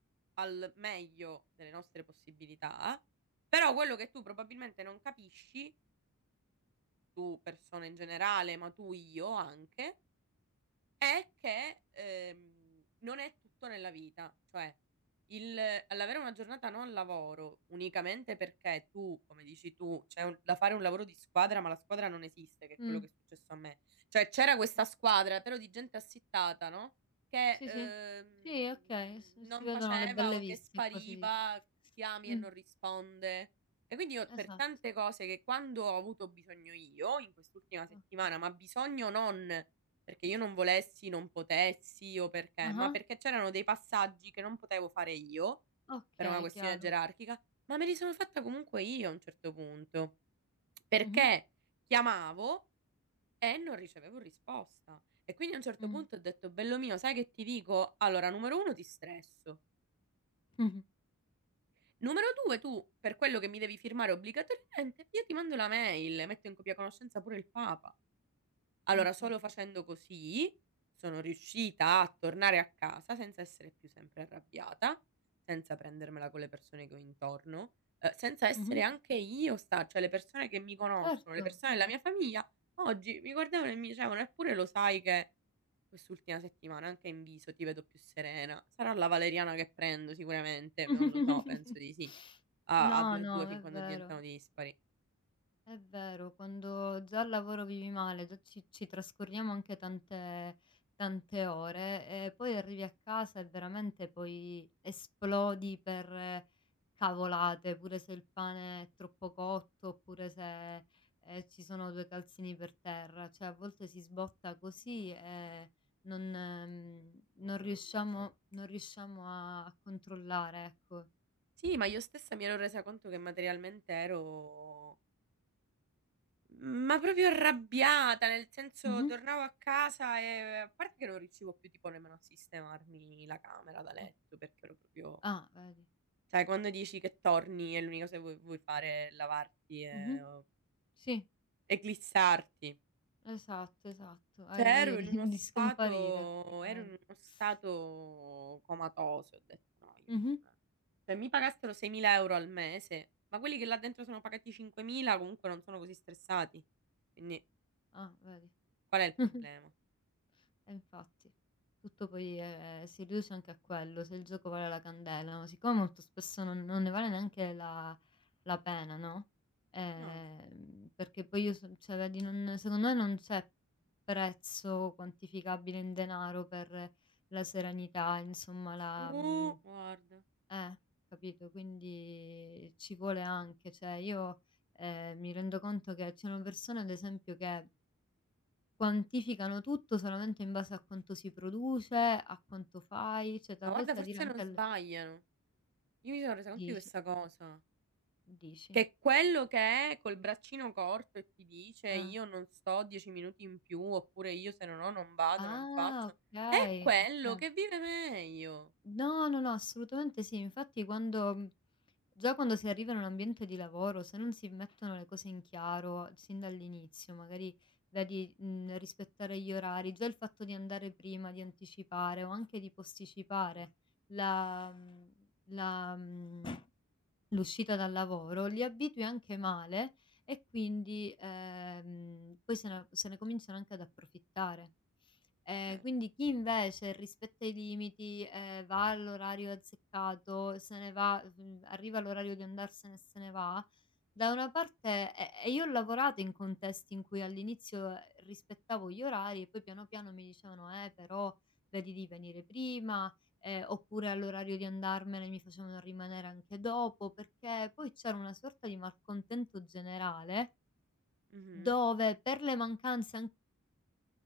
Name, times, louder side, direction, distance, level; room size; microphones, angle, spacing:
voice 1, 0.4-2.0 2.4-3.0 3.5-5.7 7.2-9.9 11.0-12.5 13.0-13.3 13.6-14.7 15.3-22.5 22.9-23.0 23.5-23.7 24.1-26.0 26.3-26.9 27.3-28.5 29.5-30.4 30.8-31.6 32.0-32.5 32.8-33.5 33.9-37.3 37.7-39.6 40.2-41.8 42.0-45.6 46.2-47.4 47.7-50.1 50.9-51.4 51.9-52.6 53.4-55.0 55.4-59.6 62.0-67.9 68.9-70.5 71.0-73.7 74.0-75.0 75.5-77.7 78.0-82.4 82.8-85.2 85.9-86.0 86.3-87.8 88.2-91.4 91.8-92.1 92.7-94.7 121.6-124.9 126.5-131.5 131.8-132.2 132.5-134.1 135.0-135.2 136.3-140.4 141.7-142.7 144.6-145.3 145.6-147.0 147.4-149.2 149.8-149.9 151.1-153.0 153.3-156.5 157.2-157.4 158.9-159.1 170.0-170.2 179.0-180.2 193.7-195.2 196.0-197.6 198.7-201.0 201.4-205.9 206.5-208.7 261.3-261.7, right 7 dB, 50° right, 0.5 m, -35 dB
voice 2, 27.6-27.9 28.4-30.6 30.9-31.3 32.3-32.5 34.3-34.6 37.9-38.0 42.6-43.0 45.9-46.9 51.0-51.3 55.8-56.0 60.6-60.8 68.9-69.1 78.6-78.8 81.0-81.5 90.9-91.8 92.0-92.4 92.8-94.2 95.7-98.4 98.9-100.5 101.0-106.4 107.0-110.8 111.3-115.7 116.0-121.1 128.8-129.1 134.0-134.1 135.2-135.9 139.9-140.2 141.0-141.2 143.2-146.3 146.6-146.9 150.1-150.4 157.9-158.5 159.2-159.4 160.7-161.0 162.0-163.4 163.7-168.0 168.5-169.2 169.7-173.4 174.1-176.9 177.3-179.6 180.5-180.8 181.2-183.5 183.8-184.3 184.8-187.7 188.8-194.6 196.6-196.8 198.3-198.8 201.9-202.2 205.4-206.9 207.2-207.4 208.8-211.5 212.2-217.5 217.9-218.9 219.2-220.1 220.4-223.7 224.1-225.1 225.5-226.6 227.3-229.9 230.3-234.1 234.4-234.7 235.5-237.1 237.4-239.6 239.9-243.6 244.2-248.4 248.7-251.3 251.7-253.1 253.4-260.5 261.5-263.3, left 3 dB, 25° left, 0.5 m, -39 dB
8.8 x 4.1 x 4.6 m
head